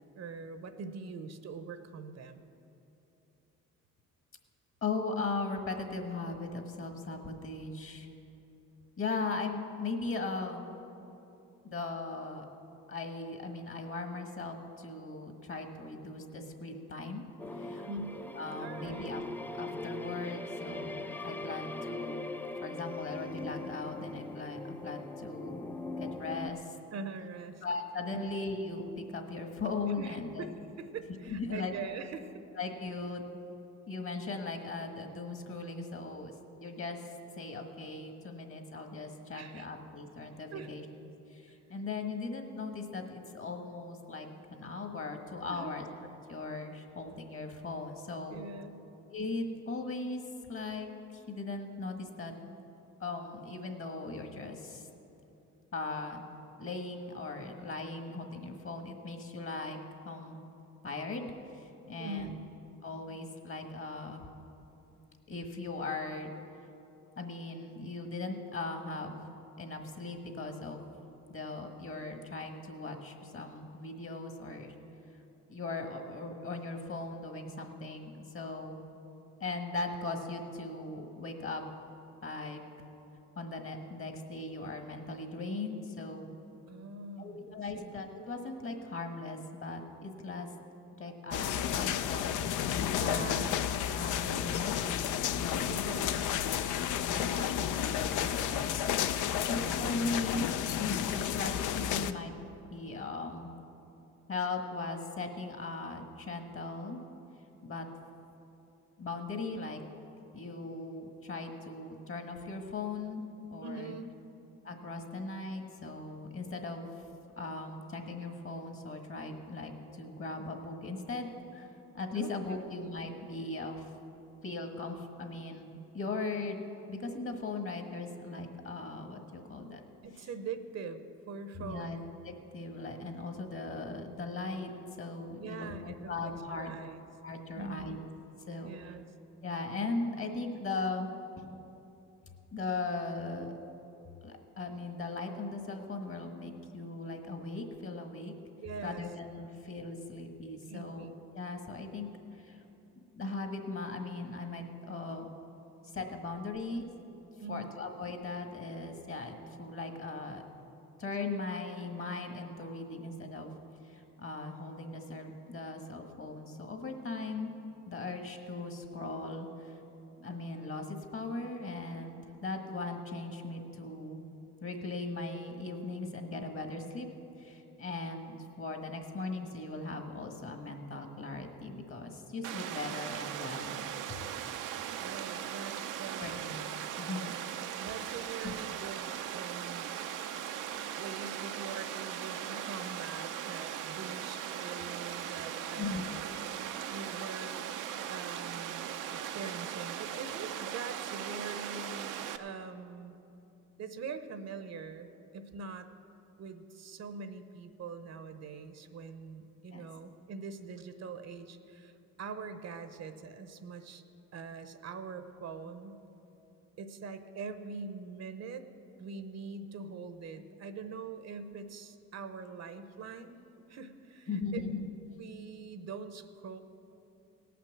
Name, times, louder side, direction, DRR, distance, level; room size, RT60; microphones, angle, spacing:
voice 1, 0.1-2.5 17.9-19.1 26.9-27.6 28.1-28.3 30.0-32.4 39.3-39.7 40.5-40.7 41.5-41.6 45.5-45.8 48.3-48.8 62.0-62.5 86.7-87.9 93.0-93.6 95.7-96.5 113.6-114.1 122.1-122.7 130.0-132.0 135.4-137.0 137.5-138.0 138.6-139.1 148.6-149.0 150.7-151.1 155.8-156.0 157.4-157.7 185.0-186.6 187.8-189.9 191.0-196.3 196.9-197.6 198.1-198.9 199.1-203.1 203.8-205.9 206.4-214.0 214.3-216.0 216.8-218.6 219.0-223.4 223.7-224.6 225.2-226.6, right 4 dB, 60° right, 10 dB, 0.8 m, -43 dB
voice 2, 4.8-8.1 9.0-10.7 11.6-12.4 12.9-17.3 17.5-17.9 18.3-19.2 19.5-22.2 22.6-25.7 26.0-26.7 27.6-30.5 31.3-31.7 32.6-33.2 33.9-36.3 36.6-40.8 41.3-45.9 46.3-48.4 49.1-50.2 50.5-52.3 53.0-54.9 55.7-56.2 56.6-59.8 60.0-60.5 60.8-62.4 62.8-64.3 65.3-66.3 67.2-69.2 69.6-70.8 71.3-74.7 75.5-78.8 79.4-81.6 82.2-82.6 83.3-86.3 87.2-90.5 91.0-93.5 93.9-96.1 96.3-96.4 96.9-100.5 100.8-102.3 102.7-103.5 104.3-107.0 107.6-107.8 109.0-109.8 110.3-113.2 113.5-113.9 114.6-116.9 117.4-121.7 121.9-123.9 124.4-126.6 126.9-129.8 131.6-132.0 132.2-134.7 135.0-136.7 137.2-138.1 138.5-138.7 139.4-141.1 141.4-141.5 142.5-143.5 144.2-148.3 148.8-151.1 151.3-152.6 153.1-155.3 155.9-156.8 157.5-160.4 161.0-163.5 163.8-167.5 167.9-169.7 170.2-174.3 174.6-177.1 177.4-183.8 184.1-184.2 186.2-186.6 187.0-187.3 188.4-188.5 195.8-196.0 209.7-209.9 224.3-224.9, left 3 dB, 45° left, 5 dB, 1.5 m, -39 dB
sound 1, 17.4-26.5, left 2 dB, 5° left, 0.4 m, -40 dB
sound 2, 91.3-102.1, left 9 dB, 80° left, 0.6 m, -32 dB
Water, 182.4-202.4, right 10 dB, 90° right, 0.6 m, -39 dB
17.5 x 5.9 x 7.2 m, 2.9 s
cardioid pair, 90°, 30 cm